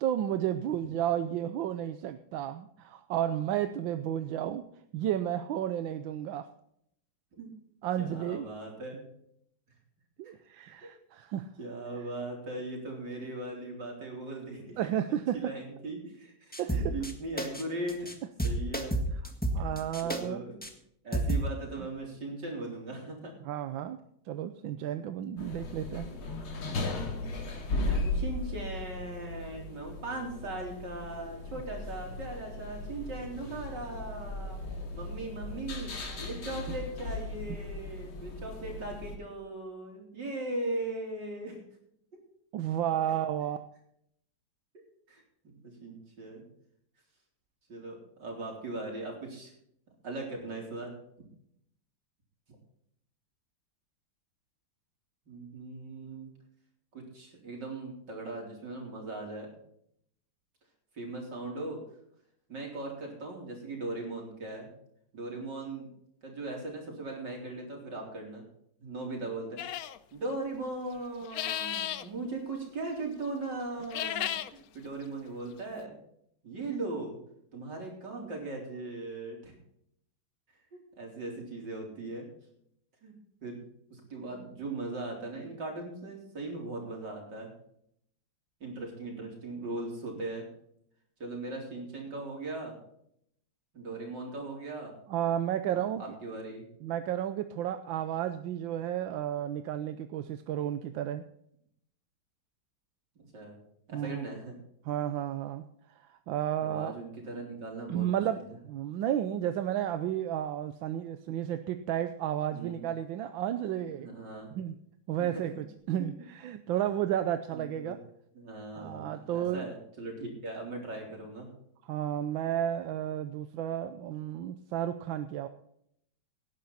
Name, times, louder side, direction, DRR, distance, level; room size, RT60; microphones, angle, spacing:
voice 1, 0.0-4.6 4.9-6.5 7.8-8.5 10.2-11.5 14.8-15.4 16.6-16.9 19.5-20.4 23.5-24.0 24.3-26.1 37.5-37.6 42.5-43.6 95.1-96.0 96.8-101.2 103.9-104.3 104.8-105.6 106.1-106.9 107.9-108.4 108.6-114.1 114.5-114.7 115.1-118.0 118.7-119.7 121.9-125.5, right 11 dB, 75° right, 9 dB, 1.4 m, -32 dB
voice 2, 8.0-9.0 10.2-10.3 10.8-10.9 11.6-14.8 15.3-18.2 18.4-19.0 19.6-20.6 21.0-23.3 25.9-26.2 27.7-34.6 34.9-41.6 43.1-43.2 45.1-46.4 47.7-49.5 50.0-50.9 55.3-56.3 56.9-59.6 60.9-61.8 62.5-64.7 65.1-65.9 66.2-68.4 68.8-69.6 70.1-76.0 76.4-77.2 77.5-79.5 80.7-82.3 83.0-83.2 83.4-83.6 83.9-87.5 88.6-90.4 91.2-92.8 93.7-94.9 95.7-96.6 103.2-103.6 103.9-104.5 106.6-108.5 112.5-112.9 114.0-114.5 115.2-115.4 117.5-118.0 118.3-121.5, right 2 dB, 55° right, 0 dB, 4.5 m, -39 dB
sound 1, 16.5-17.1 17.4-17.6 17.9-18.1 18.4-20.2 20.6-20.7 21.1-21.5, right 1 dB, 5° left, 1.5 m, -30 dB
sound 2, 25.4-39.2, left 2 dB, 90° left, 3.0 m, -37 dB
sound 3, 69.6-70.0 71.2-72.1 73.8-74.5, left 11 dB, 70° left, 0.8 m, -34 dB
17.5 x 10.5 x 4.2 m, 0.71 s
omnidirectional pair, 2.2 m